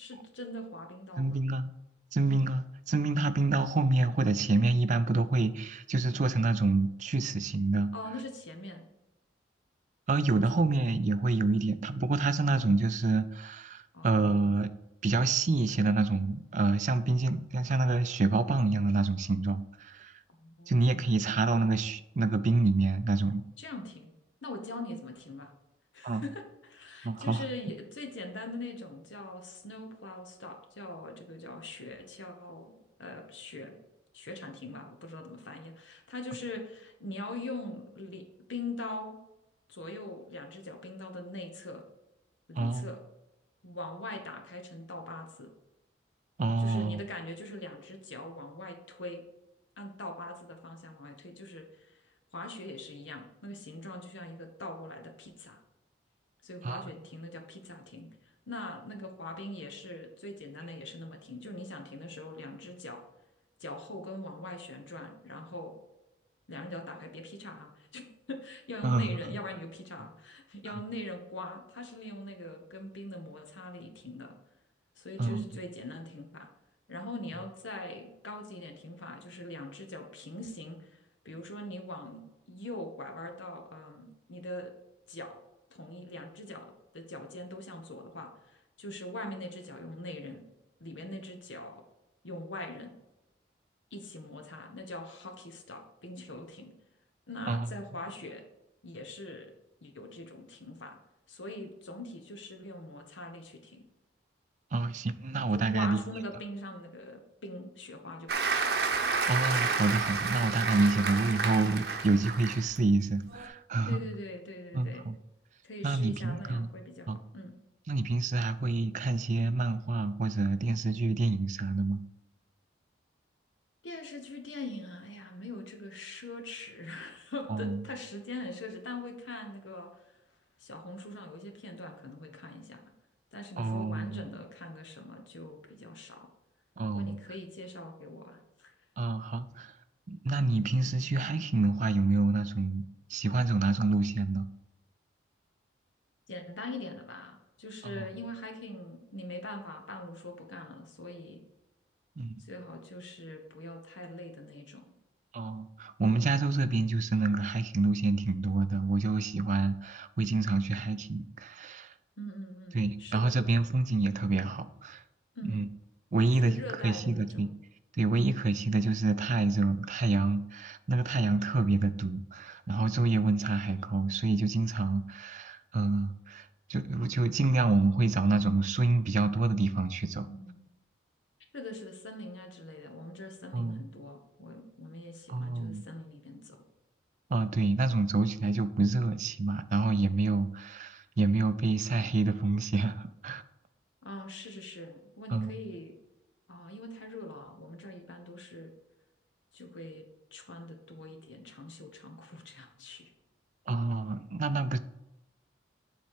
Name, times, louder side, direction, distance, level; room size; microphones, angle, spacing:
voice 1, 0.0-1.4 7.9-8.9 13.9-14.6 20.4-20.9 23.6-24.1 24.4-25.5 25.9-32.7 33.0-33.8 34.1-38.2 38.5-39.2 39.7-41.8 42.5-43.0 43.6-45.5 46.6-49.2 49.8-52.0 52.3-55.6 56.4-58.1 58.5-63.0 63.6-65.7 66.5-74.3 75.0-76.5 76.9-81.0 81.2-84.7 85.1-85.4 85.7-90.4 90.8-91.8 92.2-92.9 93.9-96.7 97.3-98.5 98.8-99.5 99.8-101.0 101.3-103.8 105.5-108.6 113.9-115.0 115.6-117.5 123.8-130.0 130.6-132.8 133.3-136.3 136.9-138.7 146.3-151.4 152.4-154.9 162.2-163.4 165.3-165.6 166.3-167.5 180.2-180.6 181.5-186.6 194.0-196.0 196.5-198.7 199.5-200.0 200.3-203.1, left 1 dB, 90° left, 1.1 m, -42 dB
voice 2, 1.2-1.7 2.1-7.9 10.1-14.7 15.0-20.1 20.7-23.4 26.0-26.2 27.0-27.4 42.6-42.9 46.4-47.0 56.6-56.9 68.8-69.2 70.7-70.8 75.2-75.5 97.5-97.7 104.7-106.0 109.3-114.0 114.7-115.2 115.8-116.7 117.1-117.2 117.9-122.0 127.5-127.8 133.6-134.3 136.8-137.2 139.0-139.7 140.1-142.8 143.1-144.5 148.0-148.1 152.2-152.3 155.3-161.9 162.7-165.0 165.5-165.7 166.1-167.5 168.0-180.3 183.5-183.8 185.3-185.8 187.3-193.4 195.3-195.5 203.7-204.8, right 3 dB, 40° right, 0.4 m, -28 dB
Applause, 108.3-112.8 113.2-113.5, right 4 dB, 55° right, 0.9 m, -30 dB
7.3 x 4.2 x 4.7 m
head